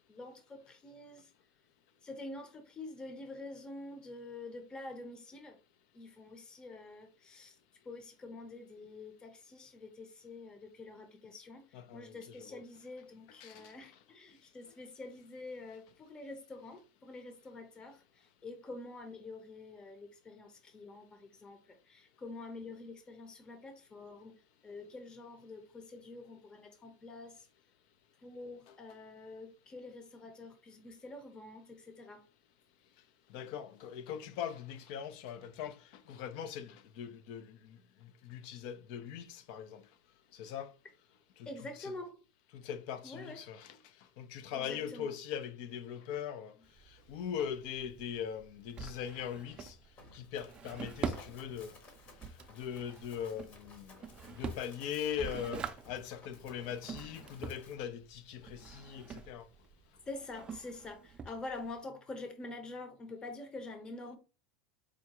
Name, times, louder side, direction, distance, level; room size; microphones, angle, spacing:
voice 1, 0.1-1.3 2.0-5.6 5.9-7.6 7.8-24.3 24.6-27.5 28.2-32.3 41.5-42.2 43.0-43.5 44.5-45.1 49.5-49.7 60.1-64.2, left 2 dB, 25° left, 0.8 m, -47 dB
voice 2, 11.7-12.6 13.4-13.7 28.7-28.8 33.3-39.8 40.3-40.7 41.4-41.5 41.8-41.9 42.5-43.8 44.2-46.5 46.9-49.8 50.1-51.8 52.5-59.5, left 8 dB, 60° left, 0.5 m, -41 dB
Drawer open or close, 46.6-61.8, right 6 dB, 25° right, 0.4 m, -45 dB
Run, 50.0-57.8, left 3 dB, 45° left, 1.2 m, -57 dB
4.8 x 2.3 x 2.9 m
supercardioid pair, 110°, 4 cm